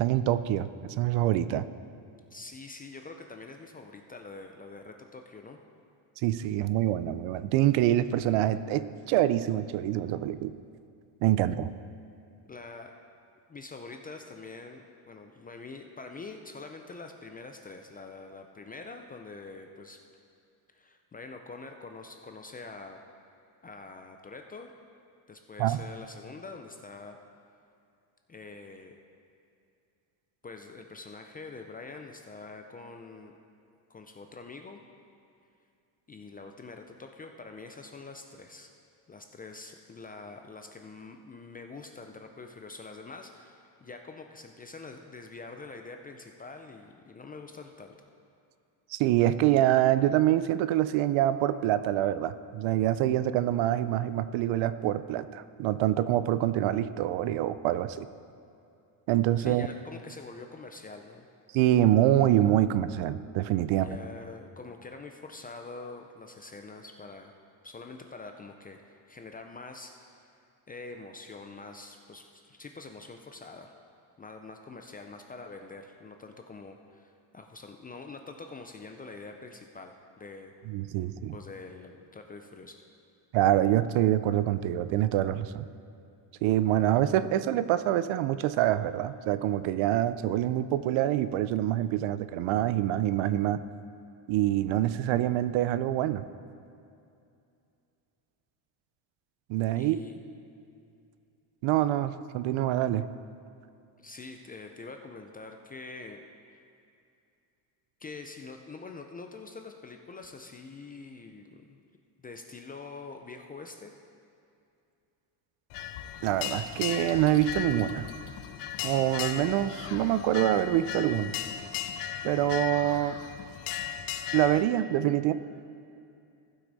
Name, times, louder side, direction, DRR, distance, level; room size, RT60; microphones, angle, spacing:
voice 1, 0.0-1.7 6.2-10.6 11.2-11.7 25.6-25.8 48.9-58.1 59.1-59.7 61.5-63.9 80.7-81.3 83.3-85.6 86.4-93.6 94.3-96.2 99.5-100.0 101.6-103.1 116.2-118.1 118.8-121.4 122.2-123.2 124.3-125.3, right 13 dB, 70° right, 14 dB, 0.6 m, -25 dB
voice 2, 2.3-5.6 12.5-12.9 13.5-20.0 20.7-23.0 23.6-24.7 25.3-27.2 28.3-29.0 30.4-33.3 33.9-34.8 36.1-38.7 39.1-48.0 59.4-61.3 63.7-67.3 67.6-70.3 70.7-73.7 74.2-80.5 81.3-82.8 99.8-100.1 104.0-106.2 106.5-106.6 108.0-111.8 112.2-113.9, left 3 dB, 20° left, 4 dB, 0.3 m, -45 dB
sound 1, 115.7-124.6, left 10 dB, 75° left, 0.7 m, -36 dB
15.0 x 6.1 x 4.0 m, 2.6 s
cardioid pair, 125°, 49 cm